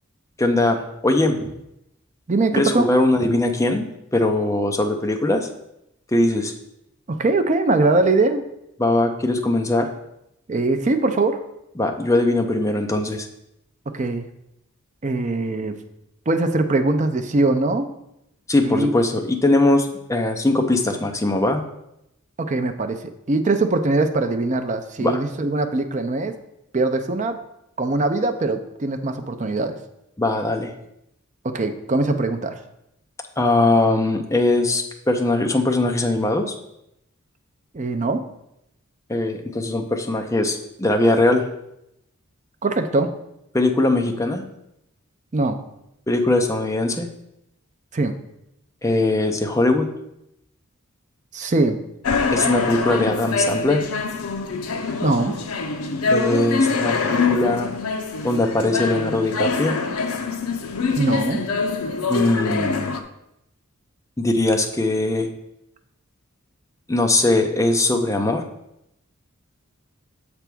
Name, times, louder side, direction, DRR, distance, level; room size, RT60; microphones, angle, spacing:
voice 1, 0.4-1.5 2.5-3.9 4.1-5.5 6.1-6.5 8.8-9.9 11.8-13.3 18.5-21.6 25.0-25.2 30.2-30.7 33.4-36.5 39.1-41.5 43.5-44.4 46.1-47.1 48.8-49.9 52.3-53.9 56.1-57.7 58.2-59.8 62.1-62.9 64.2-65.3 66.9-68.4, left 2 dB, 15° left, 4 dB, 0.5 m, -20 dB
voice 2, 2.3-2.9 7.1-8.4 10.5-11.4 13.9-14.2 15.0-15.8 16.3-17.9 18.6-18.9 22.4-26.4 26.7-27.4 27.8-29.8 31.4-32.6 37.7-38.2 42.6-43.1 45.3-45.6 47.9-48.1 51.3-51.8 55.0-55.4 61.0-61.4, right 2 dB, 35° right, 7 dB, 0.5 m, -21 dB
sound 1, 52.0-63.0, left 4 dB, 75° left, 0.6 m, -24 dB
7.0 x 3.4 x 6.0 m, 0.83 s
head